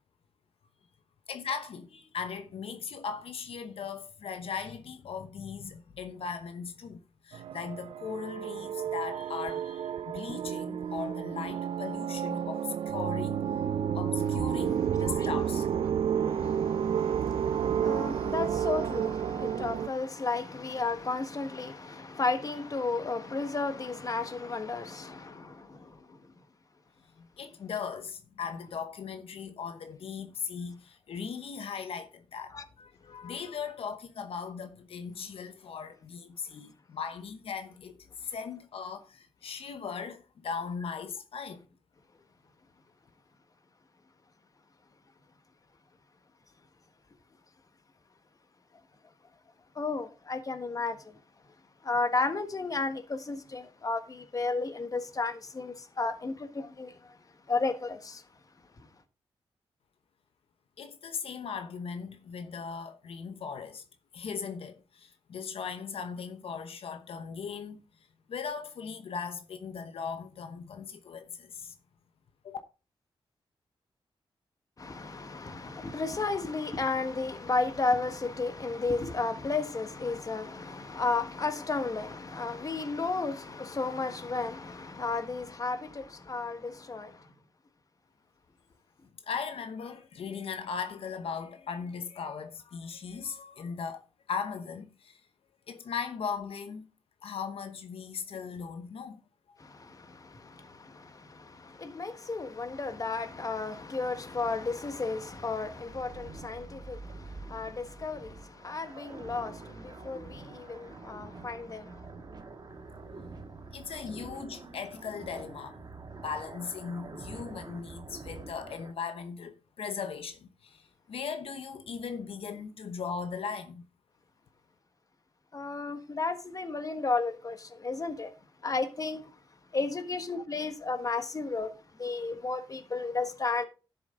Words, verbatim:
Exactly. And it makes you appreciate the fragility of these environments too, like the coral reefs that are bleaching or the light pollution obscuring obscuring the stars. Uh, that's so true. It uh, feels like we are constantly fighting to uh, preserve these natural wonders. It does, and the documentary on the deep sea really highlighted that. They were talking about the potential for deep sea mining, and it sent a shiver down my spine. Oh, I can imagine. Uh, damaging an ecosystem uh, we barely understand seems uh, incredibly uh, reckless. It's the same argument with the rainforest, isn't it? Destroying something for short term gain without fully grasping the long term consequences. Precisely, and the biodiversity in these uh, places is uh, uh, astounding. Uh, we lose so much when uh, these habitats are destroyed. I remember reading an article about undiscovered species in the Amazon. It's mind boggling how much we still don't know. It makes you wonder that uh, cures for diseases or important scientific uh, discoveries are being lost before we even uh, find them. It's a huge ethical dilemma, balancing human needs with the environmental preservation. Where do you even begin to draw the line? Uh, that's the million dollar question, isn't it? I think education plays a massive role. The more people understand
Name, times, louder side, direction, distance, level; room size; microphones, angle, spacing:
voice 1, 1.3-15.7 16.4-16.5 18.4-18.5 27.2-41.6 60.8-63.8 64.1-67.8 68.3-71.7 72.4-72.6 89.3-94.0 94.3-95.2 95.7-96.9 97.2-99.2 99.5-99.6 113.7-115.9 116.2-123.8, left 6 dB, 80° left, 0.9 m, -38 dB
sound 1, 7.3-19.9, right 8 dB, 75° right, 0.5 m, -31 dB
voice 2, 14.9-15.3 16.1-26.2 32.5-32.6 49.7-51.1 51.8-57.0 57.5-58.2 74.8-87.3 99.6-112.1 125.5-128.3 128.6-129.3 129.7-131.7 132.0-133.7, left 3 dB, 40° left, 1.4 m, -33 dB
sound 2, 105.2-118.9, right 3 dB, 45° right, 1.5 m, -46 dB
12.0 x 7.0 x 3.7 m
cardioid pair, 90°, 10 cm